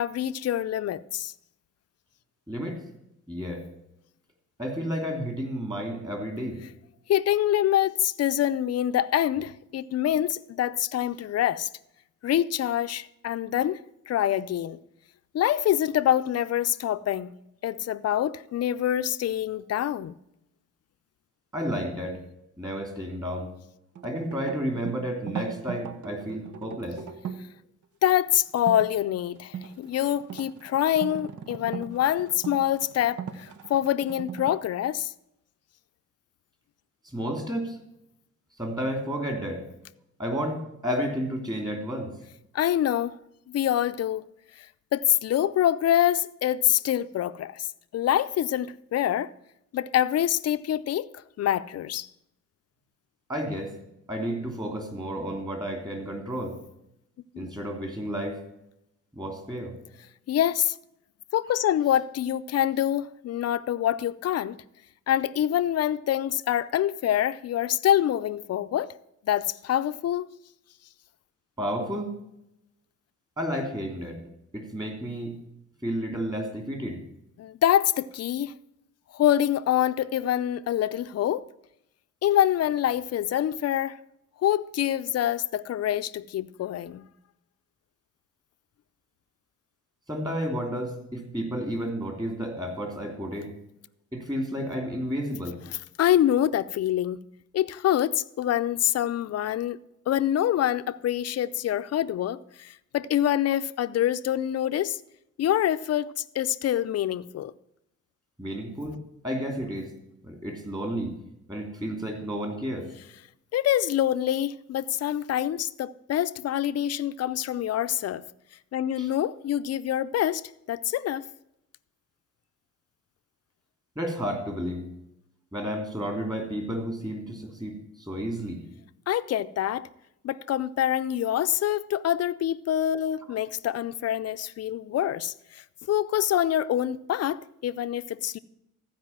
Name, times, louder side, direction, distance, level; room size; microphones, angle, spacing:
voice 1, 0.0-1.3 7.1-11.7 12.2-13.8 14.1-14.8 15.3-17.3 17.6-20.1 28.0-35.1 42.5-43.2 43.5-44.3 44.6-44.7 44.9-47.7 47.9-49.3 49.7-52.1 57.3-57.5 60.3-60.8 61.3-64.6 65.1-68.9 69.2-70.3 77.4-78.5 79.1-81.5 82.2-84.0 84.4-87.0 96.0-97.2 97.5-99.8 100.1-105.0 105.4-107.5 113.5-118.2 118.7-120.4 120.7-121.3 129.1-129.9 130.2-138.4, left 11 dB, 55° left, 0.6 m, -25 dB
voice 2, 2.5-2.8 3.3-3.6 4.6-6.6 21.5-22.2 22.6-23.5 24.0-27.0 37.1-37.8 38.6-39.6 40.2-42.1 53.3-53.7 54.1-56.6 57.4-58.4 59.1-59.7 71.6-72.1 73.4-74.2 74.5-75.4 75.8-77.0 90.1-93.5 94.1-95.6 108.4-109.0 109.2-109.9 110.2-111.1 111.5-112.9 119.0-119.1 123.9-124.8 125.5-128.6, equal, 15° right, 3.2 m, -31 dB
sound 1, 24.0-27.5 28.5-28.9 29.4-34.5, right 8 dB, 75° right, 1.0 m, -39 dB
15.0 x 5.1 x 7.3 m
cardioid pair, 90°, 30 cm